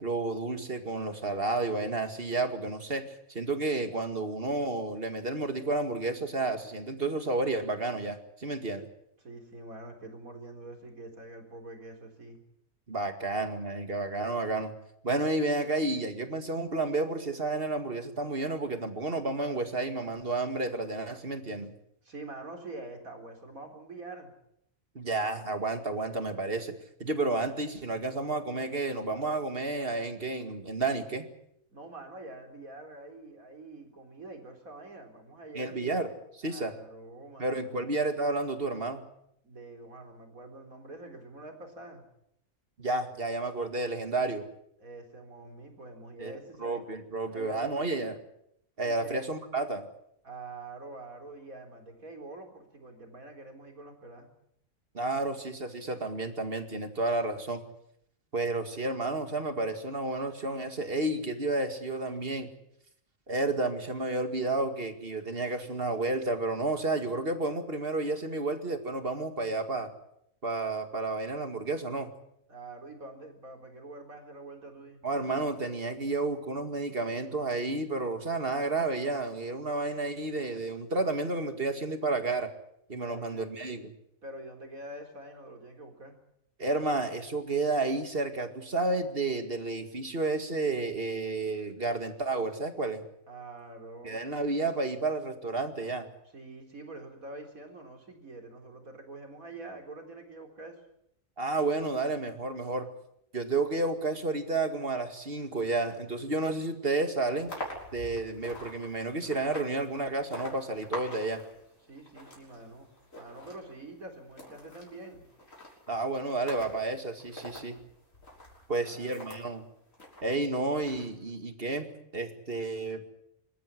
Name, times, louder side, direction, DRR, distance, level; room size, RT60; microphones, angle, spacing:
voice 1, 0.0-8.9 12.9-14.7 15.0-21.7 25.0-26.7 27.0-31.3 35.6-36.1 36.4-36.7 37.4-39.0 42.8-44.5 46.2-48.2 48.8-49.9 54.9-57.6 58.3-62.5 63.3-69.9 70.4-72.1 75.0-82.5 82.9-83.9 86.6-93.0 94.0-96.1 101.4-102.9 103.3-107.5 107.9-111.4 115.9-117.8 118.7-119.6 120.2-121.9 122.1-123.0, right 2 dB, 40° right, 7 dB, 2.3 m, -31 dB
voice 2, 9.2-12.4 22.0-24.3 31.7-36.0 36.4-38.0 39.4-42.0 44.8-46.8 47.3-47.8 48.8-49.3 50.2-54.3 72.5-75.0 82.9-83.4 84.2-86.2 93.3-94.2 96.3-100.8 111.9-112.9 113.2-115.3 118.7-119.2, right 2 dB, 75° right, 4 dB, 4.4 m, -45 dB
sound 1, 107.3-119.4 119.9-121.1, left 1 dB, 65° left, 6.7 m, -46 dB
26.0 x 14.0 x 9.8 m, 0.75 s
omnidirectional pair, 1.5 m